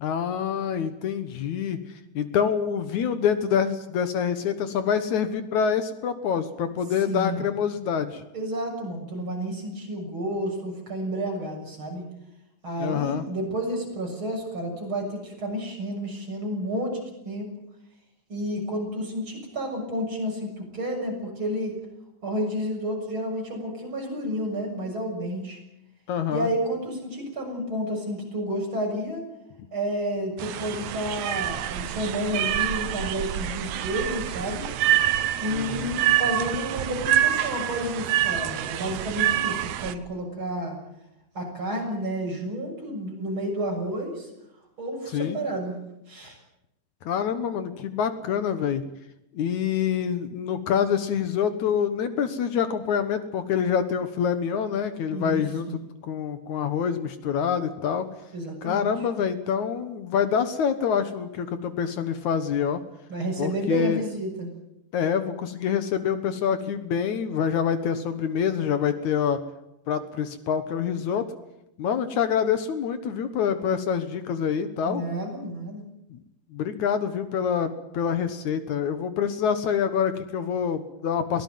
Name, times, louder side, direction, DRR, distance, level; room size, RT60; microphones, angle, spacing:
voice 1, 0.0-1.8 2.1-8.2 12.8-13.2 26.1-26.5 35.5-35.9 45.1-45.4 47.1-48.8 49.3-58.1 58.6-62.8 63.4-64.0 64.9-69.4 69.9-71.2 71.8-75.0 76.1-76.2 76.5-81.4, left 7 dB, 70° left, 11 dB, 2.6 m, -26 dB
voice 2, 7.1-7.4 8.3-12.0 12.6-17.5 18.3-21.8 22.2-25.6 26.3-29.2 29.7-34.7 34.9-35.0 35.4-40.8 41.3-44.3 44.8-45.8 46.1-46.4 55.1-55.8 58.3-58.9 63.1-64.5 74.9-75.9, equal, 40° right, 1 dB, 7.5 m, -30 dB
sound 1, 30.4-39.9, right 12 dB, 70° right, 2.1 m, -26 dB
22.5 x 17.5 x 9.4 m, 0.86 s
omnidirectional pair, 3.6 m